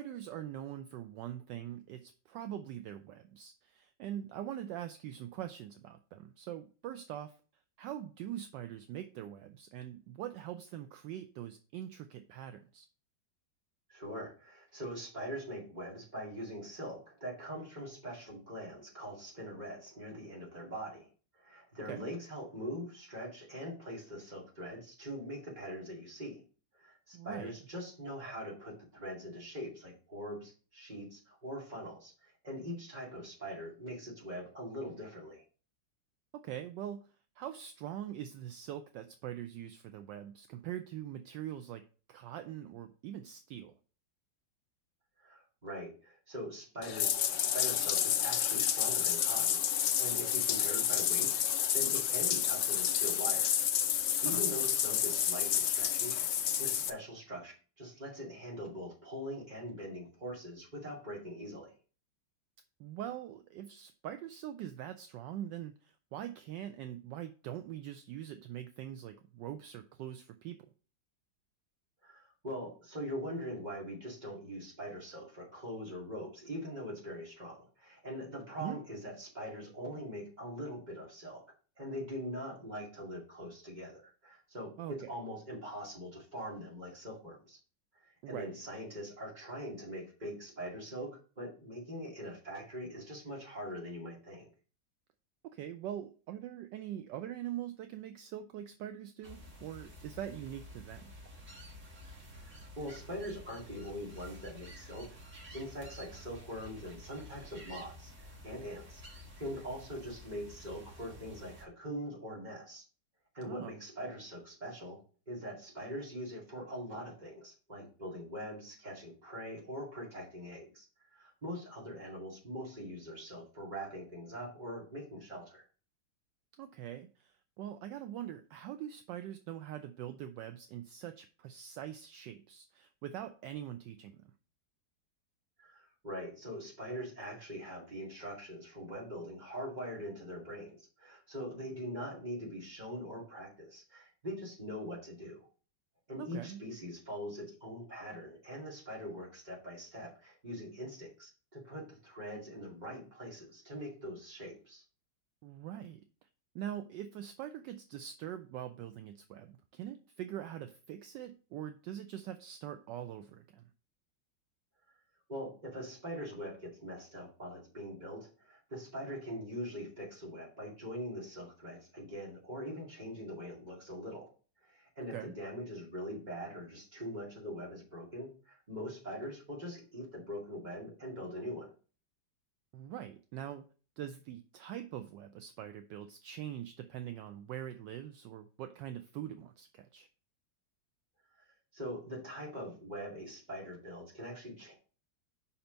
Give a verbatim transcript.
Spiders are known for one thing, it's probably their webs. And I wanted to ask you some questions about them. So, first off, how do spiders make their webs, and what helps them create those intricate patterns? Sure. So spiders make webs by using silk that comes from special glands called spinnerets near the end of their body. Their Okay. legs help move, stretch, and place the silk threads to make the patterns that you see. Right. Spiders just know how to put the threads into shapes like orbs, sheets, or funnels, and each type of spider makes its web a little differently. Okay, well, how strong is the silk that spiders use for their webs compared to materials like cotton or even steel? Right. So spiders spider silk is actually stronger than cotton, and if you compare it by weight, then it can be tougher than steel wire. Huh. Even though silk is light and stretchy, this special structure just lets it handle both pulling and bending forces without breaking easily. Well, if spider silk is that strong, then why can't and why don't we just use it to make things like ropes or clothes for people? Well, so you're wondering why we just don't use spider silk for clothes or ropes, even though it's very strong. And the problem is that spiders only make a little bit of silk, and they do not like to live close together. So it's Okay. almost impossible to farm them like silkworms. And then Right. scientists are trying to make fake spider silk, but making it in a factory is just much harder than you might think. Okay, well, are there any other animals that can make silk like spiders do? Or is that unique to them? Well, spiders aren't the only ones that make silk. Insects like silkworms and some types of moths and ants can also just make silk for things like cocoons or nests. And what Oh, makes spider silk special is that spiders use it for a lot of things, like building webs, catching prey, or protecting eggs. Most other animals mostly use their silk for wrapping things up or making shelter. okay. Well, I gotta wonder, how do spiders know how to build their webs in such precise shapes without anyone teaching them? Right. So spiders actually have the instructions for web building hardwired into their brains. So they do not need to be shown or practiced. They just know what to do. And each Okay. species follows its own pattern, and the spider works step by step using instincts to put the threads in the right places to make those shapes. Right. Now, if a spider gets disturbed while building its web, can it figure out how to fix it, or does it just have to start all over again? Well, if a spider's web gets messed up while it's being built, the spider can usually fix the web by joining the silk threads again or even changing the way it looks a little. And if the Okay. damage is really bad or just too much of the web is broken, most spiders will just eat the broken web and build a new one. Right. Now, does the type of web a spider builds change depending on where it lives or what kind of food it wants to catch? So the type of web a spider builds can actually change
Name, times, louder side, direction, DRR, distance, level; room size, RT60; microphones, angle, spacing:
voice 1, 0.0-7.4 7.8-12.9 21.9-22.1 27.1-27.6 36.3-37.1 37.4-43.8 54.2-54.4 62.8-70.7 78.6-78.8 84.8-84.9 88.2-88.6 95.4-101.1 113.4-113.7 126.5-134.2 146.1-146.6 155.4-156.3 156.5-163.6 175.1-175.4 182.7-183.6 184.0-190.1, right 11 dB, 75° right, 8 dB, 1.2 m, -43 dB
voice 2, 13.9-21.1 21.3-26.4 26.8-35.4 45.2-51.4 51.7-53.6 53.9-56.2 56.6-61.7 72.0-81.4 81.8-87.6 88.0-94.4 102.3-105.1 105.5-112.8 113.3-115.0 115.3-120.9 121.1-125.6 135.6-145.5 146.1-154.8 165.3-174.3 174.6-181.7 191.7-194.7, equal, 25° right, -4 dB, 2.4 m, -43 dB
Bathtub (filling or washing), 46.8-56.9, left 10 dB, 70° left, 1.2 m, -30 dB
sound 1, 99.2-111.6, equal, 40° right, 1.9 m, -51 dB
5.5 x 4.4 x 5.1 m, 0.38 s
omnidirectional pair, 2.1 m